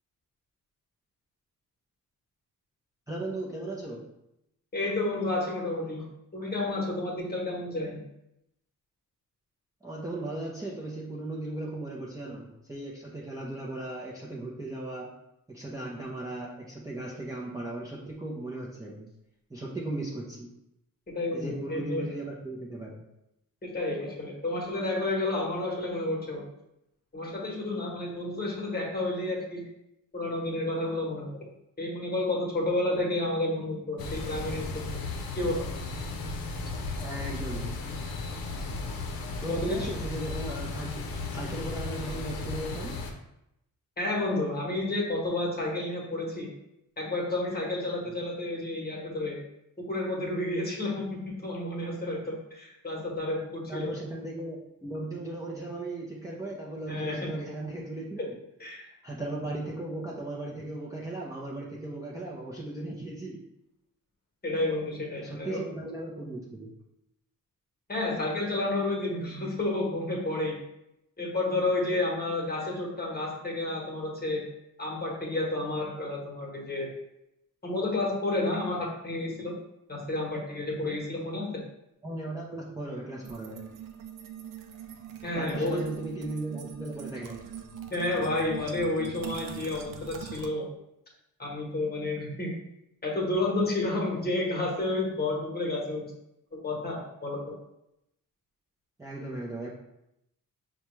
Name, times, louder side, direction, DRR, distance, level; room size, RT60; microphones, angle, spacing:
voice 1, 3.1-4.1 9.8-15.1 15.5-19.1 19.5-20.6 21.3-23.0 37.0-37.8 38.9-39.0 39.4-41.0 41.3-43.0 53.7-58.4 59.0-63.4 65.2-66.7 82.0-83.6 85.3-87.5 99.0-99.7, right 2 dB, 10° right, -5 dB, 0.6 m, -37 dB
voice 2, 4.7-6.0 6.3-8.0 21.1-22.1 23.6-26.4 27.1-29.6 30.1-31.4 31.8-34.9 35.4-35.6 39.5-39.9 44.0-46.5 47.0-49.4 49.8-53.9 56.9-57.3 58.6-58.9 64.4-65.6 67.9-70.6 71.2-74.4 74.8-76.9 77.6-79.5 79.9-81.5 85.2-85.8 87.9-90.7 91.4-92.5 93.0-96.0 96.6-97.5, left 2 dB, 25° left, -2 dB, 1.1 m, -30 dB
sound 1, 34.0-43.1, left 3 dB, 85° left, 0.6 m, -35 dB
sound 2, 83.2-90.5, right 8 dB, 65° right, 0.5 m, -42 dB
5.4 x 2.3 x 3.1 m, 0.83 s
wide cardioid pair, 115°, 35 cm